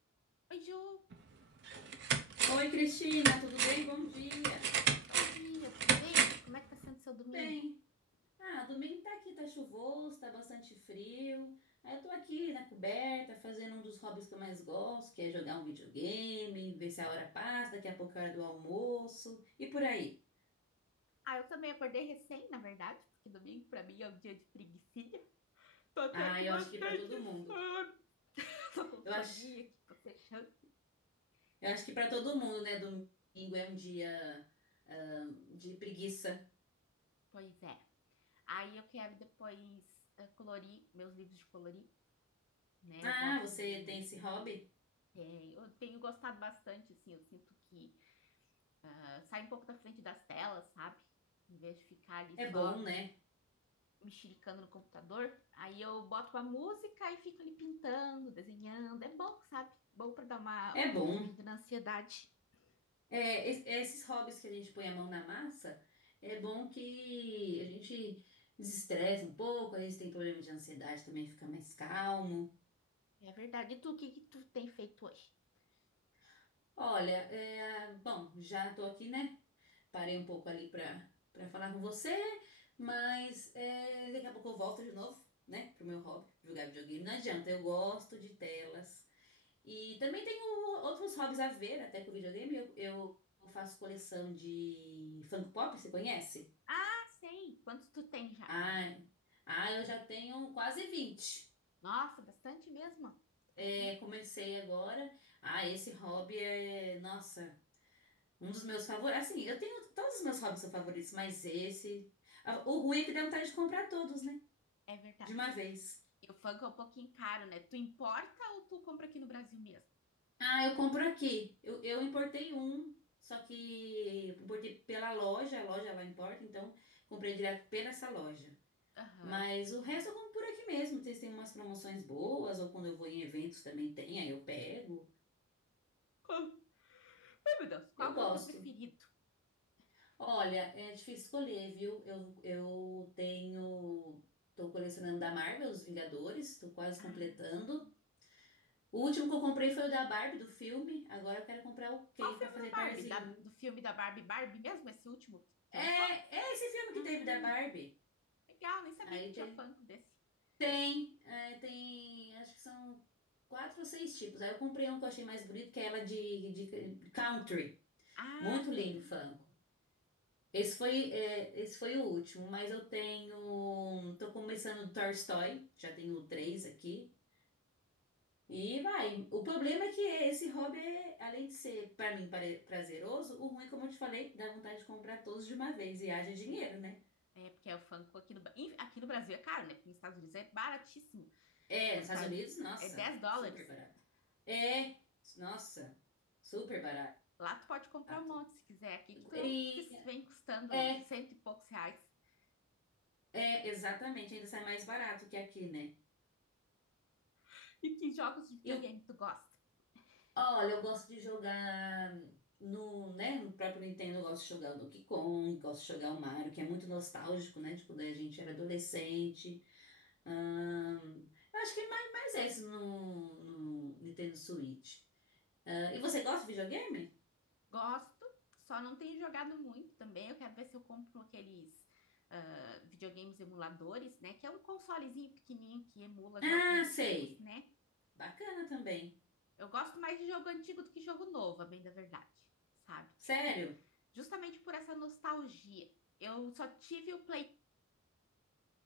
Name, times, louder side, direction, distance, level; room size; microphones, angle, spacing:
voice 1, 0.5-1.1 5.1-7.6 21.2-25.3 25.6-28.0 28.3-30.5 37.3-37.8 38.5-39.8 40.2-41.9 42.8-43.4 43.7-44.0 45.1-47.4 47.7-48.0 48.8-51.0 51.5-52.8 54.0-60.8 61.1-62.3 73.2-75.3 96.7-98.5 101.8-103.2 103.6-103.9 114.9-115.3 116.3-119.8 129.0-129.5 136.2-138.9 147.0-147.4 152.2-155.4 155.7-156.1 156.9-157.6 158.5-160.0 168.2-168.9 186.5-186.6 187.4-191.3 192.0-192.4 192.8-193.6 197.4-202.0 207.5-209.5 210.0-210.3 227.7-228.4 228.7-231.7 232.3-237.1 237.4-237.7 239.6-242.3 242.9-243.1 243.5-243.6 244.1-245.9 246.2-247.4, left 5 dB, 60° left, 0.5 m, -45 dB
sound 1, 1.1-1.2 1.7-2.8 3.1-6.5 6.8-6.9, right 6 dB, 55° right, 0.5 m, -34 dB
voice 2, 2.5-4.7 7.3-7.7 8.4-11.5 11.8-20.1 26.1-27.4 29.1-29.4 31.6-33.0 33.3-34.4 34.9-36.5 43.0-44.6 52.4-53.1 60.7-61.3 63.1-65.8 66.2-72.6 76.2-76.4 76.8-79.3 79.9-81.1 81.3-85.2 85.5-89.0 89.6-93.1 93.4-96.5 98.5-99.0 99.5-101.4 103.6-107.5 108.4-114.4 115.2-115.9 120.4-122.9 123.2-128.5 129.2-135.1 138.0-138.6 140.0-144.2 144.6-147.9 148.3-148.5 148.9-153.4 155.7-157.9 159.1-159.6 160.6-163.0 163.5-167.7 168.1-169.4 170.5-177.1 178.5-187.0 191.7-193.0 193.4-193.5 193.8-193.9 194.5-195.0 195.3-195.9 196.4-197.1 198.1-198.2 199.2-200.0 200.7-201.0 203.3-205.9 208.6-208.8 210.4-212.3 212.6-225.0 225.7-227.2 236.4-237.3 238.2-239.2 243.2-243.8, left 2 dB, 45° left, 1.0 m, -41 dB
4.5 x 2.5 x 4.3 m
head